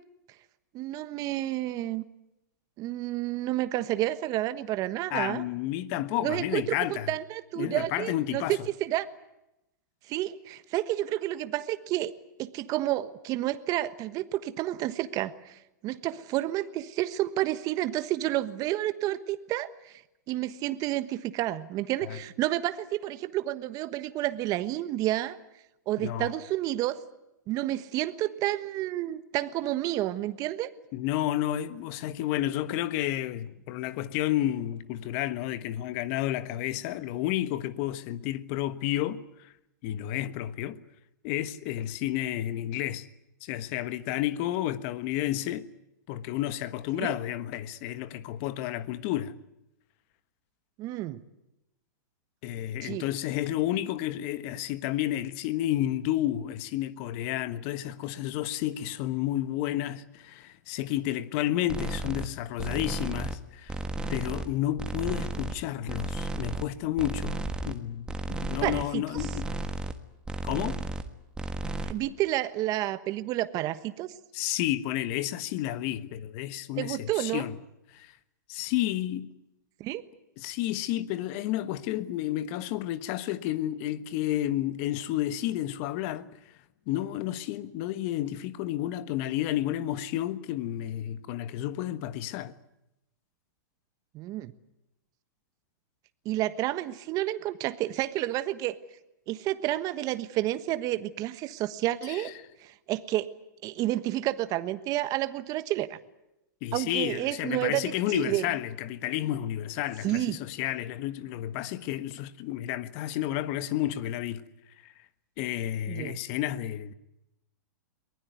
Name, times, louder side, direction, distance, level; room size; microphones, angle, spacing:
voice 1, 0.7-2.0 2.8-5.4 6.2-9.1 10.1-12.1 12.4-20.0 20.3-25.4 25.9-27.0 27.5-30.7 46.9-47.2 50.8-51.2 52.8-53.0 68.3-69.0 71.8-74.1 76.8-77.5 79.8-80.0 94.1-94.5 96.2-98.7 99.3-102.3 102.6-103.3 103.6-106.0 106.7-108.5 110.0-110.4 115.9-116.2, right 15 dB, 35° right, 1.3 m, -30 dB
voice 2, 5.1-7.1 7.6-8.6 22.0-22.2 26.0-26.3 30.9-39.5 39.8-40.8 41.2-43.1 43.4-45.7 46.1-49.3 52.4-63.7 64.1-67.4 67.6-69.5 70.4-70.8 74.3-77.6 77.9-78.2 78.5-79.3 80.4-86.3 86.9-92.5 102.0-102.3 106.6-114.5 114.8-114.9 115.4-116.9, left 13 dB, 45° left, 1.4 m, -31 dB
sound 1, 61.7-62.3 62.6-63.4 63.7-64.5 64.8-65.6 65.9-66.7 67.0-67.8 68.1-68.8 69.2-70.0 70.2-71.1 71.3-71.9, right 3 dB, 10° right, 1.6 m, -33 dB
23.5 x 19.5 x 9.5 m
hypercardioid pair, 125°, 10 cm